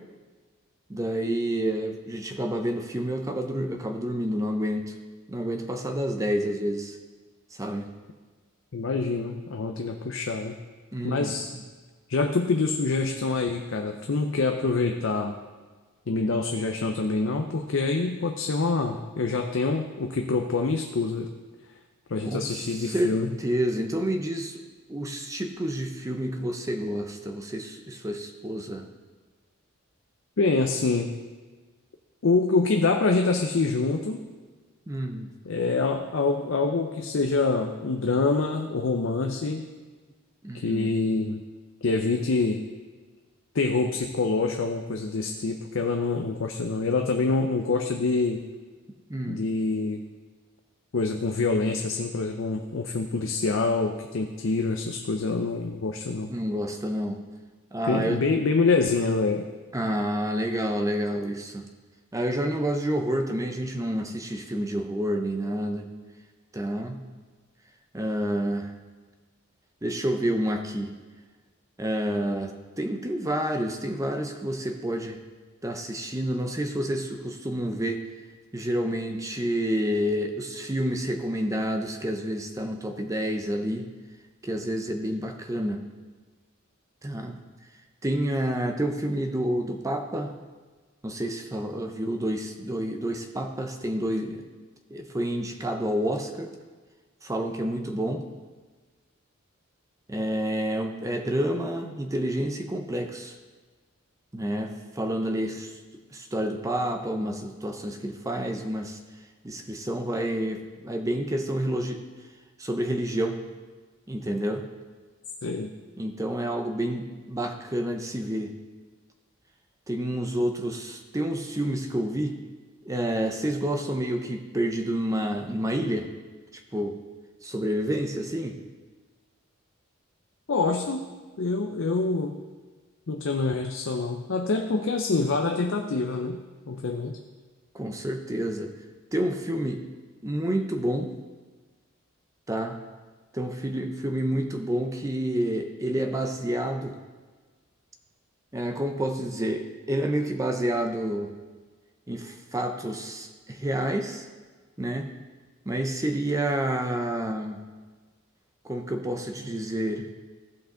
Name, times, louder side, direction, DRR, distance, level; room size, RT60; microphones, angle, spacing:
voice 1, 0.9-5.0 5.3-7.0 7.5-7.9 10.9-11.3 22.3-24.6 24.9-28.9 34.9-35.3 40.4-41.2 49.1-49.5 56.3-57.2 57.7-58.2 59.7-61.7 62.1-65.9 66.5-67.0 67.9-68.7 69.8-70.9 71.8-75.2 75.6-78.0 78.5-83.9 84.4-85.8 87.0-87.4 88.0-90.3 91.0-94.5 94.9-96.5 97.2-98.3 100.1-103.3 104.3-105.7 106.1-109.0 109.4-112.1 112.6-113.4 114.1-114.7 116.0-118.6 119.9-122.4 122.8-126.1 126.5-127.0 127.4-128.6 137.7-138.7 139.1-139.9 140.2-141.1 142.5-142.8 143.3-147.0 148.5-151.3 152.1-154.3 154.8-155.1 155.7-157.6 158.6-160.1, right 1 dB, 15° right, 6 dB, 0.6 m, -29 dB
voice 2, 8.7-10.6 11.0-11.5 12.1-15.4 16.1-21.3 22.1-23.4 30.4-31.1 32.2-34.2 35.5-39.6 40.5-41.4 41.8-42.7 43.5-48.4 49.3-50.0 50.9-56.3 57.9-59.4 115.4-115.7 130.5-131.0 131.4-132.4 133.1-136.4 136.7-137.2, left 3 dB, 65° left, 5 dB, 0.5 m, -26 dB
15.0 x 5.7 x 3.8 m, 1.4 s
head